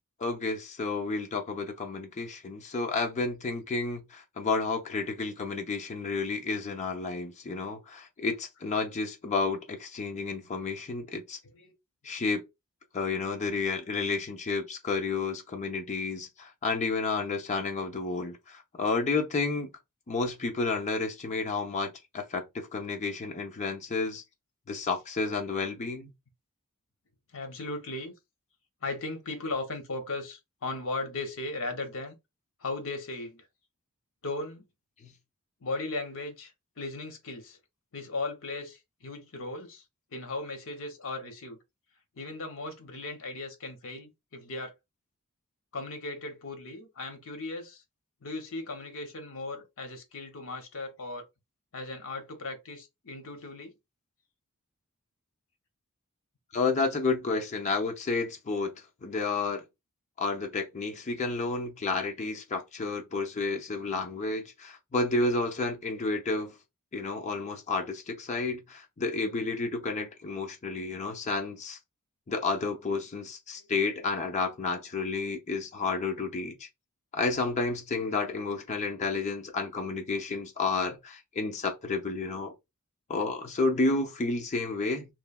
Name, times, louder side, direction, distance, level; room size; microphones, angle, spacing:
voice 1, 0.2-11.4 12.0-12.4 12.9-19.7 20.1-24.2 24.7-26.1 35.0-35.1 56.5-59.6 60.2-66.5 66.9-71.8 72.3-76.7 77.1-82.5 83.1-85.1, left 3 dB, 30° left, 0.5 m, -31 dB
voice 2, 27.3-28.1 28.8-32.2 32.6-33.4 34.2-34.6 35.6-37.6 37.9-39.8 40.1-41.6 42.2-44.7 45.7-47.8 48.2-51.3 51.7-53.7 73.6-73.7, left 2 dB, 65° left, 0.8 m, -37 dB
3.1 x 2.2 x 2.3 m
head